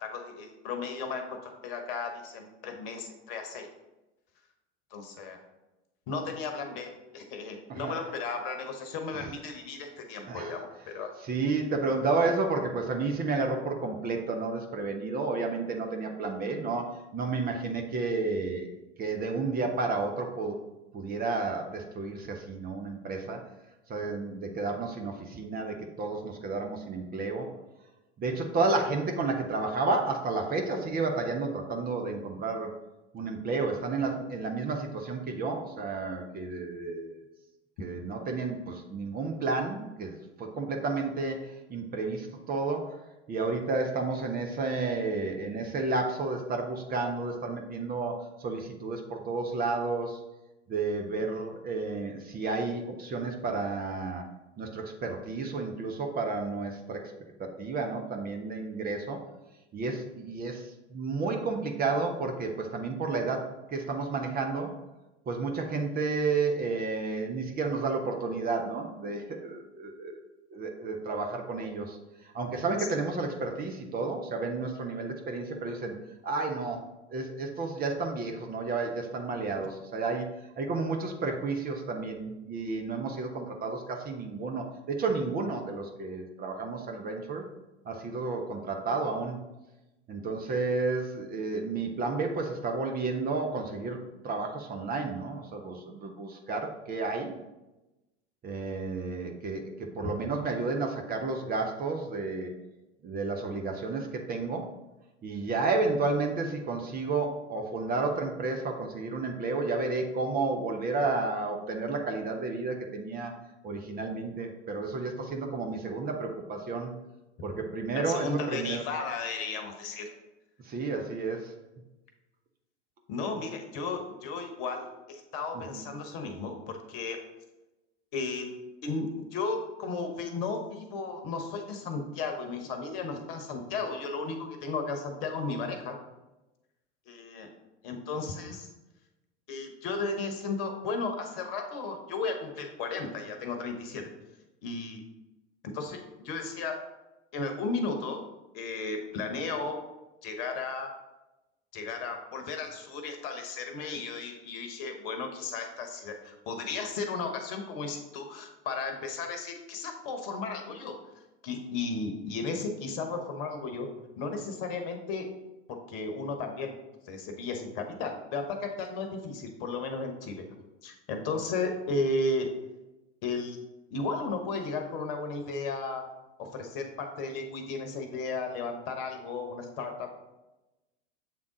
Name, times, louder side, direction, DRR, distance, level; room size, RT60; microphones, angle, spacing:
voice 1, 0.0-3.7 4.9-5.4 6.1-11.1 72.8-72.9 100.0-100.1 117.9-120.1 123.1-127.2 128.1-128.5 128.8-136.0 137.1-137.5 137.8-138.7 139.5-144.1 144.6-145.0 145.6-146.8 147.3-148.2 148.5-149.8 150.2-150.9 151.7-161.0 161.4-163.9 164.2-165.3 165.7-166.7 167.0-170.4 170.8-172.5 173.2-173.6 173.9-176.1 176.4-180.1, left 3 dB, 55° left, 5 dB, 1.1 m, -34 dB
voice 2, 11.2-18.7 19.0-20.6 20.9-23.4 23.9-27.5 28.2-32.7 33.1-37.1 37.8-43.0 43.3-50.2 50.7-54.2 54.6-57.1 57.4-59.2 59.7-64.7 65.3-70.2 70.5-72.0 72.3-76.0 76.2-76.8 77.1-80.3 80.6-87.4 87.9-89.4 90.1-97.3 98.4-102.5 103.0-104.7 105.2-113.3 113.6-116.9 117.4-118.8 120.6-121.5 125.5-125.8, right 3 dB, 25° right, 3 dB, 0.8 m, -31 dB
7.6 x 3.7 x 3.8 m, 1.0 s
figure-of-eight pair, 85°, 35 cm